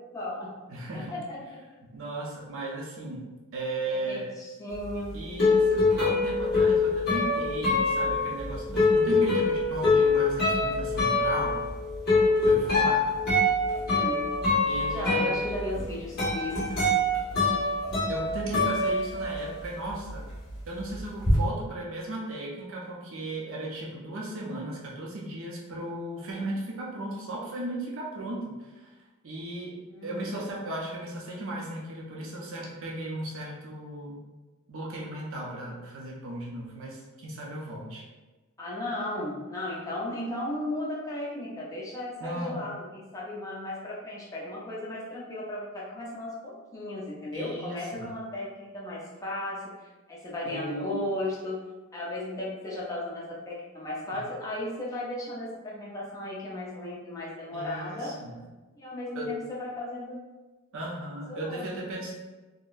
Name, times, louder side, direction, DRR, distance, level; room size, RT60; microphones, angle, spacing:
voice 1, 0.1-0.5 1.1-1.4 3.9-5.1 13.8-14.2 14.9-17.0 29.9-30.3 38.6-49.6 50.1-51.6 51.9-58.1 58.8-60.2 61.3-61.7, left 1 dB, 15° left, -6 dB, 0.7 m, -35 dB
voice 2, 0.7-1.2 1.9-3.2 3.5-4.3 5.1-11.6 12.4-13.1 14.7-15.4 18.1-20.3 20.7-28.9 29.2-29.8 30.0-34.2 34.7-38.0 42.2-42.7 47.3-48.1 50.5-51.0 57.5-58.4 59.1-59.3 60.7-62.1, right 1 dB, 65° right, -3 dB, 0.6 m, -36 dB
sound 1, 4.8-19.6 19.9-21.4, left 2 dB, 45° left, 1.5 m, -25 dB
3.7 x 2.1 x 2.5 m, 1.2 s
head